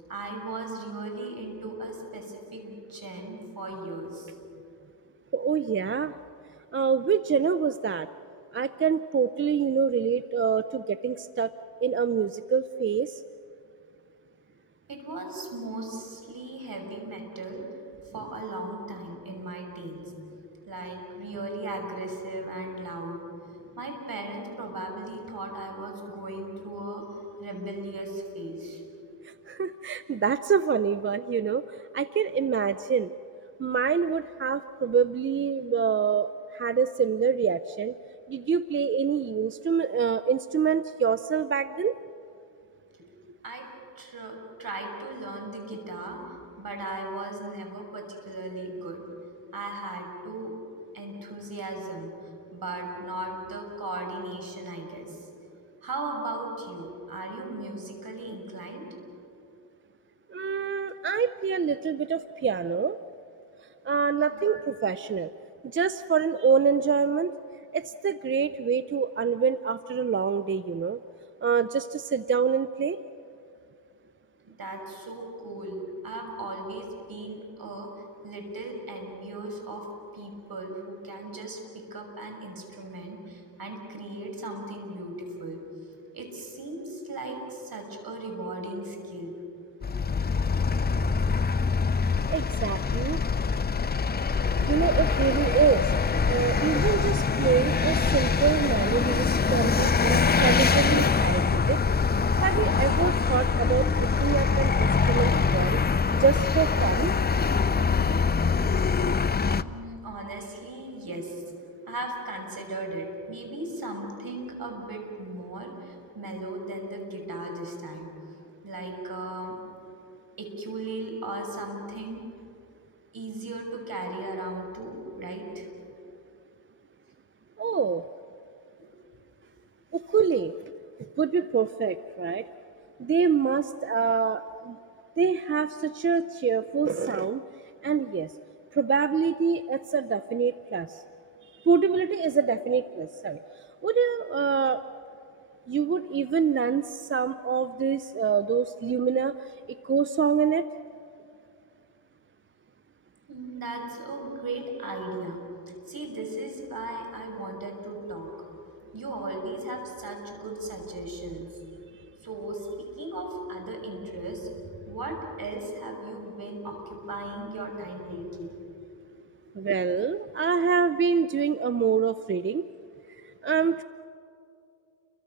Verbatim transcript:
I was really into a specific gen for years. Oh yeah, uh, which genre was that? I can totally, you know, relate uh, to getting stuck in a musical phase. It was mostly heavy metal for a long time in my teens, like really aggressive and loud. My parents probably thought I was going through a rebellious phase. That's a funny one, you know. I can imagine. Mine would have probably uh, had a similar reaction. Did you play any instrument, uh, instrument yourself back then? I tr- tried to learn the guitar, but I was never particularly good. I had to enthusiasm, but not the coordination, I guess. How about you? Are you musically inclined? Mm, I play a little bit of piano, uh, nothing professional, just for an own enjoyment. It's the great way to unwind after a long day, you know, uh, just to sit down and play. That's so cool. I've always been a little envious of people who can just pick up an instrument and create something beautiful. It seems like such a rewarding skill. Exactly. You know, it really is. Uh, even just playing a simple melodious can be incredibly therapeutic. Have you ever thought about picking up an instrument again, just for fun? Mm, honestly, yes. I have considered it. Maybe something a bit more mellow than the guitar this time, like a ukulele or something easier to carry around too, right? Oh, ukulele would be perfect, right? They must, uh, they have such a cheerful sound, and yes, probability it's a definite plus. Portability is a definite plus. Sorry. Would you, uh, you would even learn some of this, uh, those Lumina echo song in it? Mm, that's a great idea. See, this is why I wanted to talk. You always have such good suggestions. So, speaking of other interests, what else have you been occupying your time lately? Well, I have been doing a more of reading. I'm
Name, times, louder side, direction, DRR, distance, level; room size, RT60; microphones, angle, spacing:
voice 1, 0.1-4.3 14.9-17.6 18.1-20.1 20.6-23.2 23.8-27.0 27.4-28.8 43.4-43.7 44.0-49.0 49.5-50.5 50.9-52.1 52.5-55.2 55.8-58.9 60.9-61.2 64.3-64.6 74.4-77.9 78.2-79.9 80.1-85.6 86.1-89.3 109.5-111.4 111.9-118.1 118.6-119.6 120.4-122.2 123.1-125.7 153.3-158.5 158.9-161.5 162.2-168.5, right 2 dB, 50° right, 3 dB, 6.4 m, -37 dB
voice 2, 5.3-6.1 6.7-8.1 8.5-11.5 11.8-13.2 29.2-33.1 33.6-37.9 38.3-42.0 60.3-63.0 63.8-65.3 65.7-67.3 67.7-71.0 71.4-73.0 92.3-93.2 94.6-95.9 96.3-101.8 102.4-105.8 106.1-107.1 127.6-128.0 129.9-130.5 131.2-132.5 133.0-134.8 135.2-137.4 137.8-138.3 138.7-141.0 141.4-144.8 145.7-150.7 169.5-172.7 173.2-173.8, right 6 dB, 25° right, 14 dB, 0.5 m, -26 dB
Vehicle, 89.8-109.6, left 5 dB, 20° left, 0.7 m, -24 dB
30.0 x 24.0 x 6.6 m, 2.6 s
cardioid pair, 80°, 46 cm